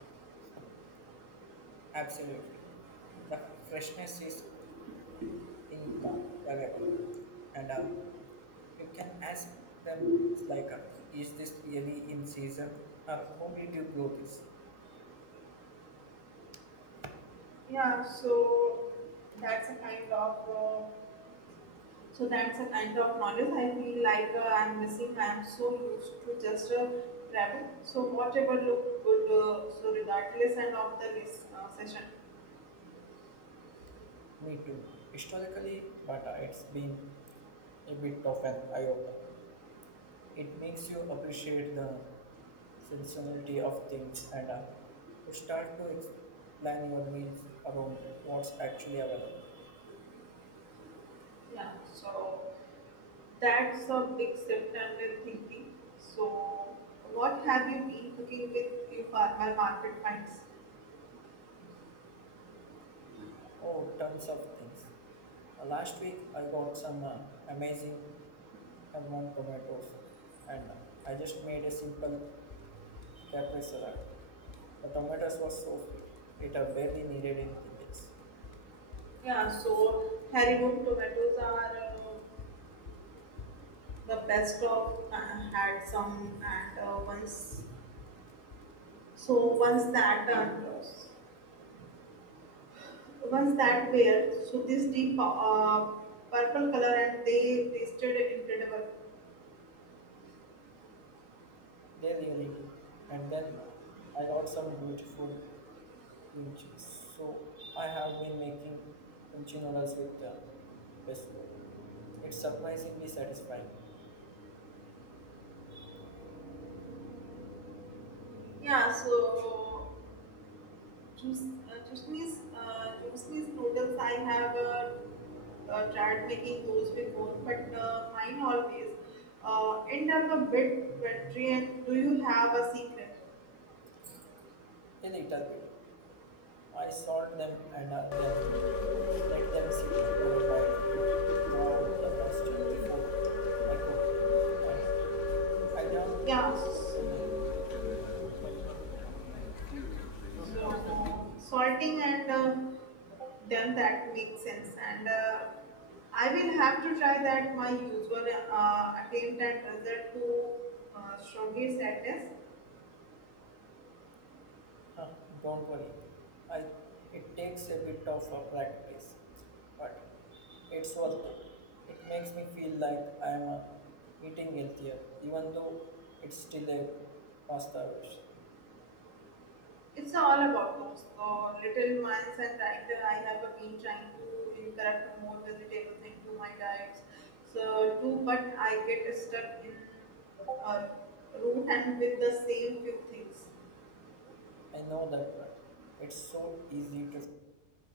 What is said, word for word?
Absolutely. The freshness is incomparable. And uh, you can ask them like, uh, is this really in season or how did you grow this? Yeah, so that's a kind of uh, so that's a kind of knowledge I feel like uh, I'm missing. I'm so used to just uh, travel. So whatever look good, uh, so regardless and of the list uh, session. Me too. Historically, but uh, it's been a bit of an eye opener. It makes you appreciate the sensibility of things and uh, you start to explain your meals around what's actually available. Yeah, so that's a big shift and uh, thinking. So what have you been cooking with your farmer market finds? Oh, tons of things. Uh, last week I got some uh, amazing Hermon tomatoes and I just made a simple capri salad. The tomatoes were so sweet. It uh, barely needed anything else. Yeah, so Haribo tomatoes are uh, the best of uh, had some and uh, once so once that done once that were so this deep uh, purple color and they tasted incredible. They really do. And then I got some beautiful kimchi. So I have been making kimchi noodles with uh, pesto. It's surprisingly satisfying. Yeah, so juice uh, juiceness uh, juiceness noodles I have uh, uh, tried making those before but uh, mine always uh, end up a bit watery and do you have a secret? A little bit. I salt them and uh, then let them sit for a while to draw out the moisture before I cook them. And I don't Yeah, cook them in. so salting and uh, then that makes sense and uh, I will have to try that my usual uh, attempt and result to uh, strongly sadness. Huh, don't worry. I it takes a bit of a practice, but it's worth it. It makes me feel like I am uh, eating healthier, even though it's still a pasta dish. It's all about those uh, little minds and right I have been trying to incorporate more vegetables into my diets so too but I get stuck in uh, root and with the same few things. I know that, but it's so easy to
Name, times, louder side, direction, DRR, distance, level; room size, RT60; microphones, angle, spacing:
voice 1, 1.9-2.5 3.3-4.6 5.7-6.8 7.5-7.9 8.8-9.5 9.8-10.1 10.5-10.8 11.1-12.8 13.1-14.4 34.4-37.0 37.8-39.2 40.4-42.0 42.8-44.6 45.2-46.0 46.6-47.4 47.6-49.8 63.4-64.8 65.6-68.1 68.9-69.9 70.5-70.8 71.0-72.2 73.1-74.0 74.8-76.0 76.4-78.1 102.0-102.7 103.1-103.7 104.1-105.4 106.3-108.8 109.3-110.4 111.1-111.5 112.2-113.7 115.7-116.0 131.1-131.3 135.0-135.6 136.7-138.6 138.9-141.1 141.4-143.1 143.7-144.3 144.6-144.9 145.7-146.2 146.5-147.4 153.1-153.3 161.7-161.8 165.0-166.0 166.5-166.7 167.1-169.4 169.8-170.0 170.3-171.6 171.9-173.7 174.2-175.8 176.2-176.9 177.5-178.2 186.1-186.2 190.4-190.6 194.7-195.5 196.0-197.3, right 2 dB, 30° right, 5 dB, 0.6 m, -38 dB
voice 2, 17.7-18.7 19.4-20.8 22.2-26.0 26.3-26.9 27.3-27.6 27.9-28.8 29.0-31.2 31.5-31.7 51.5-51.7 52.0-52.4 53.4-55.1 55.5-55.6 56.2-56.6 57.1-58.6 58.9-60.2 79.2-80.0 80.3-82.0 84.1-84.9 85.1-87.3 89.3-90.8 93.2-94.3 94.5-95.9 96.3-98.9 118.6-119.8 121.2-121.4 121.7-122.3 122.6-122.9 123.3-124.9 125.7-128.9 129.4-130.7 131.0-132.7 133.0-133.1 146.3-146.5 150.5-151.3 151.5-152.5 153.5-155.5 156.1-160.5 161.0-162.2 180.1-180.7 181.2-183.4 183.8-184.5 184.8-185.3 185.7-185.8 186.3-186.8 187.5-189.4 190.6-190.8 191.3-193.0, right 3 dB, 70° right, 4 dB, 1.5 m, -30 dB
sound 1, 70.6-70.7 71.0-71.7 72.0-72.7 73.0-73.2 73.5-73.6 73.9-74.7 74.9-75.6 75.9-88.7, left 4 dB, 45° left, 0.9 m, -48 dB
sound 2, 108.8-127.9, equal, 90° left, 2.4 m, -49 dB
sound 3, 138.1-151.1, left 3 dB, 65° left, 1.1 m, -32 dB
9.6 x 3.8 x 6.5 m, 1.1 s
omnidirectional pair, 1.4 m